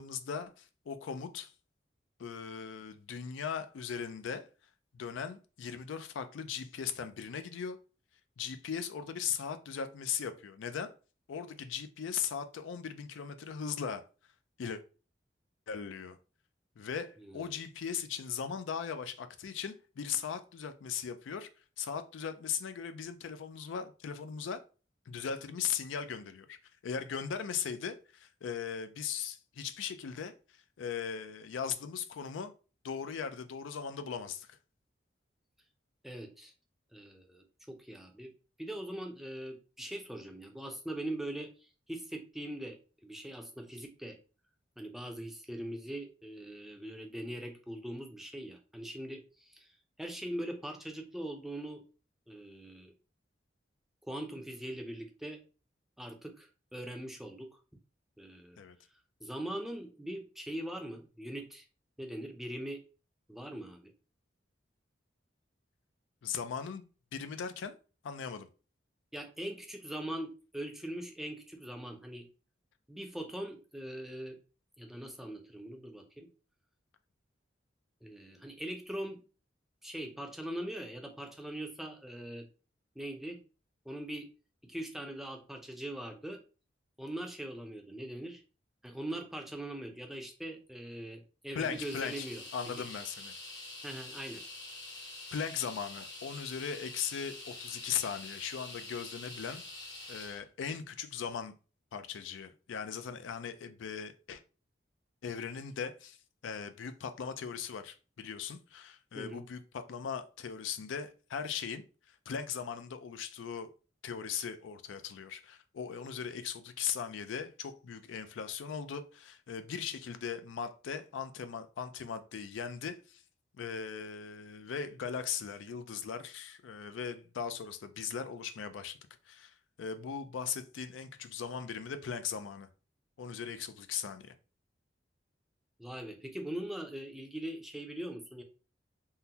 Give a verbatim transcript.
baktığımızda o komut e, dünya üzerinde dönen yirmi dört farklı G P S'ten birine gidiyor. G P S orada bir saat düzeltmesi yapıyor. Neden? Oradaki G P S saatte on bir bin kilometre hızla ilerliyor. Ve hmm. o G P S için zaman daha yavaş aktığı için bir saat düzeltmesi yapıyor. Saat düzeltmesine göre bizim telefonumuza, telefonumuza düzeltilmiş sinyal gönderiyor. Eğer göndermeseydi e, biz hiçbir şekilde e, yazdığımız konumu doğru yerde, doğru zamanda bulamazdık. Evet. Ee, çok iyi abi. Bir de o zaman e, bir şey soracağım ya. Bu aslında benim böyle hissettiğim de bir şey. Aslında fizik de hani bazı hislerimizi e, böyle deneyerek bulduğumuz bir şey ya. Hani şimdi her şeyin böyle parçacıklı olduğunu e, kuantum fiziğiyle birlikte artık öğrenmiş olduk. E, evet. Zamanın bir şeyi var mı? Unit ne denir? Birimi var mı abi? Zamanın birimi derken anlayamadım. Ya en küçük zaman, ölçülmüş en küçük zaman. Hani bir foton e, ya da nasıl anlatırım bunu? Dur bakayım. E, hani elektron şey parçalanamıyor ya, ya da parçalanıyorsa e, neydi? Onun bir iki üç tane daha alt parçacığı vardı. Onlar şey olamıyordu. Ne denir? Yani onlar parçalanamıyordu. Ya da işte e, evreni gözlenemiyor. Anladım ben seni. Aynen. Planck zamanı on üzeri eksi otuz iki saniye. Şu anda gözlenebilen e, en küçük zaman parçacığı. Yani zaten yani e, evrenin de e, büyük patlama teorisi var biliyorsun. E, bu büyük patlama teorisinde her şeyin Planck zamanında oluştuğu teorisi ortaya atılıyor. O on üzeri eksi otuz iki saniyede çok büyük enflasyon oldu. E, bir şekilde madde antimaddeyi yendi. Ee, ve galaksiler, yıldızlar e, ve daha sonrasında bizler oluşmaya başladık. E, bu bahsettiğin en küçük zaman birimi de Planck zamanı. on üzeri eksi otuz iki saniye. Vay be. Peki bununla e, ilgili şey biliyor musun?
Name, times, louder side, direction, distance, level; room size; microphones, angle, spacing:
voice 1, 0.0-1.5 2.2-4.5 4.9-7.8 8.4-10.9 11.3-14.0 14.6-14.8 15.7-16.2 16.8-21.5 21.8-24.6 25.1-26.6 26.8-30.3 30.8-32.5 32.8-34.6 58.6-58.8 66.2-66.9 67.1-67.8 68.0-68.5 91.5-92.3 92.5-93.3 95.3-99.6 100.1-101.5 101.9-104.4 105.2-106.2 106.4-111.8 112.3-113.7 114.0-123.2 123.6-129.0 129.3-132.7 133.2-134.3, left 7 dB, 90° left, 0.4 m, -38 dB
voice 2, 17.2-17.5 36.0-36.5 36.9-38.3 38.6-44.2 44.8-49.7 50.0-51.8 52.3-52.9 54.0-55.4 56.0-57.6 58.2-58.6 59.2-61.6 62.0-62.8 63.3-63.9 69.1-72.3 72.9-74.4 74.8-76.3 78.0-79.2 79.8-82.5 83.0-83.4 83.9-84.3 84.6-86.4 87.0-88.4 88.8-92.8 93.8-94.4 109.1-109.4 135.8-138.4, right 1 dB, ahead, 0.4 m, -41 dB
sound 1, 91.7-100.4, left 2 dB, 70° left, 1.0 m, -46 dB
3.7 x 2.1 x 2.7 m
head